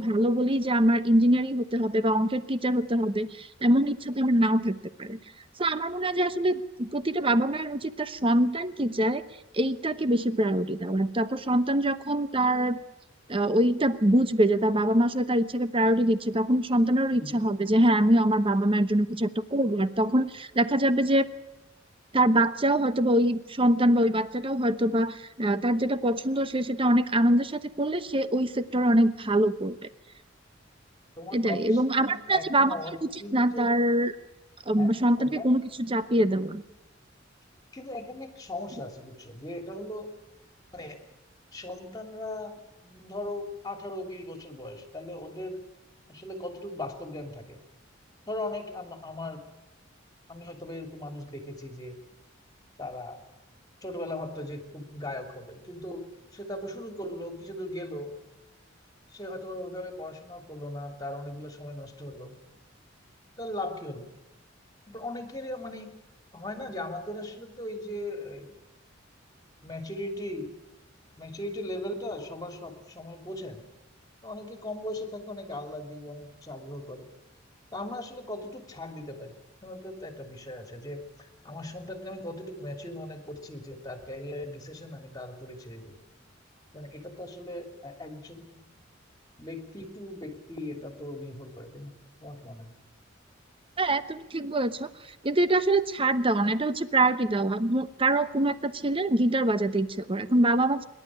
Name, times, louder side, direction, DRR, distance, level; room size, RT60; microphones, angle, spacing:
voice 1, 0.0-5.2 5.6-9.2 9.5-12.8 13.3-21.3 22.1-29.9 31.3-32.8 33.3-34.1 34.7-36.6 93.8-94.9 95.2-100.8, right 1 dB, 25° right, 12 dB, 1.0 m, -24 dB
voice 2, 31.2-33.7 34.7-34.9 35.2-35.5 37.7-40.1 40.7-41.0 41.5-45.6 46.1-47.6 48.3-49.4 50.3-52.0 52.8-53.2 53.8-58.1 59.1-62.3 63.4-64.1 64.9-65.9 66.3-68.6 69.6-70.5 71.2-73.6 74.2-77.1 77.7-79.4 79.6-86.0 86.7-88.6 89.4-91.9 92.2-92.8, left 1 dB, 20° left, 4 dB, 3.2 m, -38 dB
26.0 x 12.0 x 10.0 m, 0.96 s
head